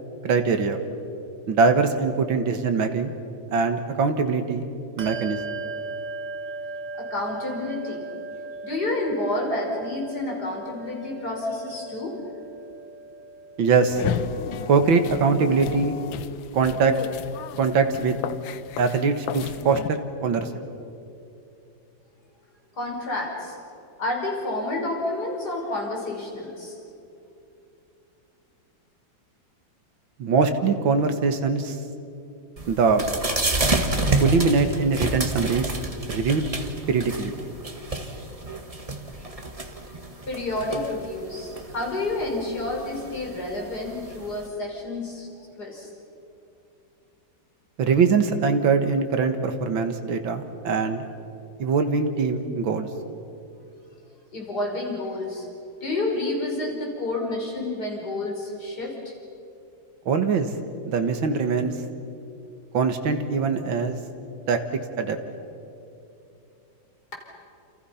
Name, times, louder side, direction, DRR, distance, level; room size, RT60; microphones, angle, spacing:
voice 1, 0.2-0.8 1.5-3.1 3.5-4.7 5.0-5.4 13.6-14.0 14.7-15.9 16.5-16.9 17.6-18.2 18.8-20.5 30.2-31.8 32.7-33.0 34.2-35.7 36.1-36.5 36.9-37.3 47.8-51.0 51.6-52.9 60.1-60.5 60.9-61.7 62.7-64.0 64.5-64.6 65.0-65.2, right 5 dB, 85° right, 7 dB, 2.3 m, -22 dB
Bell, 5.0-15.0, right 3 dB, 70° right, 2.0 m, -38 dB
voice 2, 7.0-8.1 8.3-12.1 22.8-23.6 24.0-26.8 40.3-45.3 45.6-45.9 54.3-55.5 55.8-59.1, left 2 dB, 55° left, 0 dB, 5.6 m, -29 dB
sound 1, 13.9-19.9, left 10 dB, 85° left, 1.5 m, -34 dB
sound 2, 32.6-44.4, right 2 dB, 20° right, 1.6 m, -30 dB
29.5 x 29.0 x 5.8 m, 2.7 s
omnidirectional pair, 2.1 m